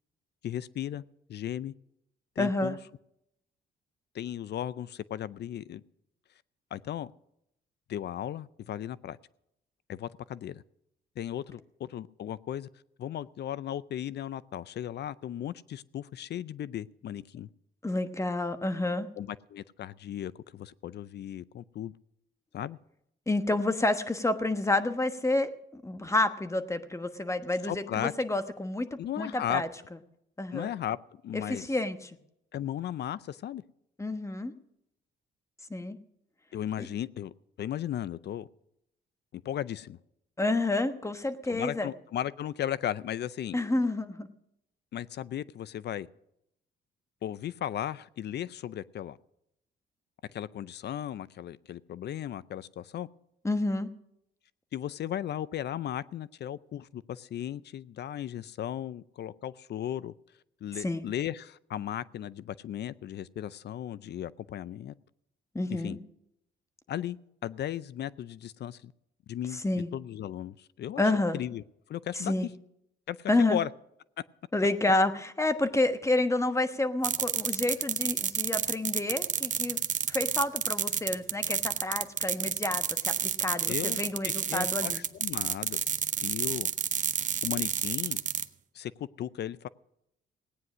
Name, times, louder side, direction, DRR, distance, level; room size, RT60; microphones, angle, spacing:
voice 1, 0.4-1.0 1.3-1.7 2.4-2.8 4.1-5.8 6.7-7.1 7.9-9.2 9.9-10.6 11.2-12.7 13.0-17.5 19.2-21.9 22.5-22.8 27.6-28.1 29.0-29.6 30.5-31.7 32.5-33.6 36.5-37.3 37.6-38.5 39.3-40.0 41.5-43.6 44.9-46.1 47.2-49.2 50.3-53.1 54.7-60.1 60.6-64.9 65.7-66.0 66.9-68.9 69.3-71.6 71.9-72.3 73.1-73.7 83.7-84.0 84.5-85.8 86.2-86.7 87.4-88.2 88.7-88.9 89.2-89.7, left 11 dB, 60° left, 19 dB, 0.5 m, -36 dB
voice 2, 2.4-2.7 17.8-19.1 23.3-29.7 30.4-30.7 31.3-32.2 34.0-34.5 35.7-36.0 40.4-41.9 43.5-44.3 53.4-53.9 60.8-61.0 65.5-66.0 69.5-69.9 71.0-71.4 72.3-72.5 73.3-73.6 74.5-79.8 80.1-85.0, left 2 dB, 15° left, 9 dB, 1.2 m, -29 dB
sound 1, 77.0-88.5, right 7 dB, 40° right, 0.7 m, -30 dB
17.0 x 9.5 x 6.2 m, 0.79 s
cardioid pair, 90°, 20 cm